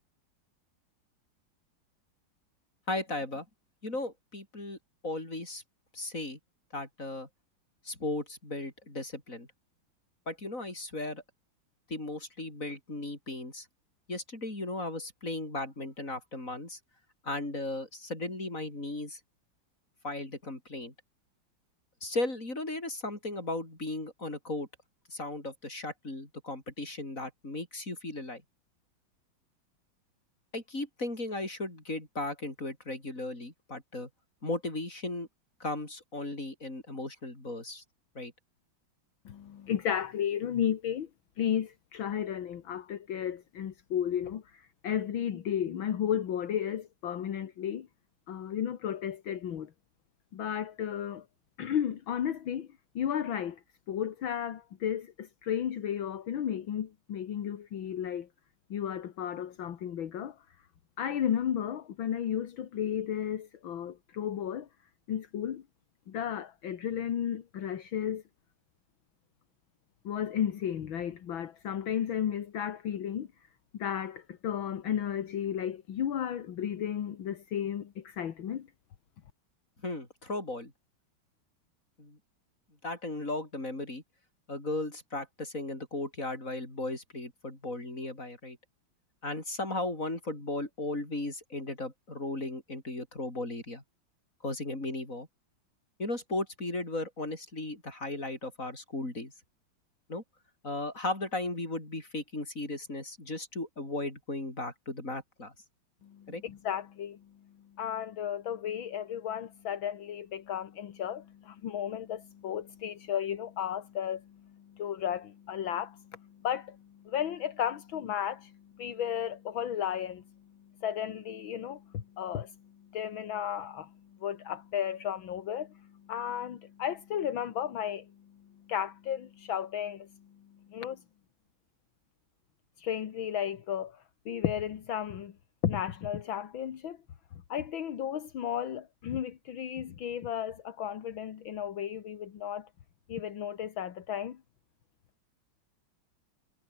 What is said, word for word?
Hi, Taiba. You know, people always say that uh, sports built discipline, but you know, I swear they mostly built knee pains. Yesterday, you know, I was playing badminton after months, and uh, suddenly my knees filed a complaint. Still, you know, there is something about being on a court, the sound of the shuttle, the competition that makes you feel alive. I keep thinking I should get back into it regularly, but uh, motivation comes only in emotional bursts, right? Exactly, you know, knee pain. Please try running after kids in school, you know, every day. My whole body is permanently, uh, you know, protested mode. But uh, honestly, you are right. Sports have this strange way of, you know, making making you feel like you are the part of something bigger. I remember when I used to play this uh, throw ball in school, the adrenaline rushes was insane, right? But sometimes I miss that feeling, that term energy, like you are breathing the same excitement. Hmm, throw ball. That unlocked the memory. Uh, girls practicing in the courtyard while boys played football nearby, right? And somehow one football always ended up rolling into your throw ball area, causing a mini war. You know, sports period were honestly the highlight of our school days. No, uh, half the time we would be faking seriousness just to avoid going back to the math class. Correct? Exactly. And uh, the way everyone suddenly become injured the moment the sports teacher, you know, asked us to run a laps. But when it comes to match, we were all lions. Suddenly, you know, uh, stamina would appear from nowhere. And I still remember my captain shouting, you know, strangely like uh, we were in some national championship. I think those small victories gave us a confidence in a way we would not even notice at the time.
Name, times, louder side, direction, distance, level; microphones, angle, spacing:
voice 1, 2.9-3.5 3.8-4.8 5.0-5.6 5.9-6.4 6.7-7.3 7.8-9.5 10.3-11.2 11.9-13.7 14.1-16.8 17.2-19.2 20.0-20.9 22.0-24.7 25.1-28.4 30.5-34.1 34.4-35.3 35.6-37.8 38.2-38.3 79.8-80.7 82.0-82.2 82.8-84.0 84.5-88.6 89.2-93.8 94.4-95.3 96.0-99.3 100.1-100.2 100.6-105.5 106.3-106.4, left 2 dB, 40° left, 7.1 m, -36 dB
voice 2, 39.3-41.1 41.4-47.9 48.3-49.7 50.3-51.2 51.6-52.7 53.0-53.6 53.9-58.3 58.7-60.4 61.0-64.7 65.1-65.6 66.1-68.2 70.1-73.3 73.7-78.7 106.0-107.2 107.8-120.2 120.8-122.6 122.9-123.9 124.2-128.1 128.7-130.1 130.7-131.0 132.8-135.3 135.6-137.0 137.5-142.7 143.1-144.4, left 9 dB, 75° left, 2.2 m, -34 dB
omnidirectional pair, 2.2 m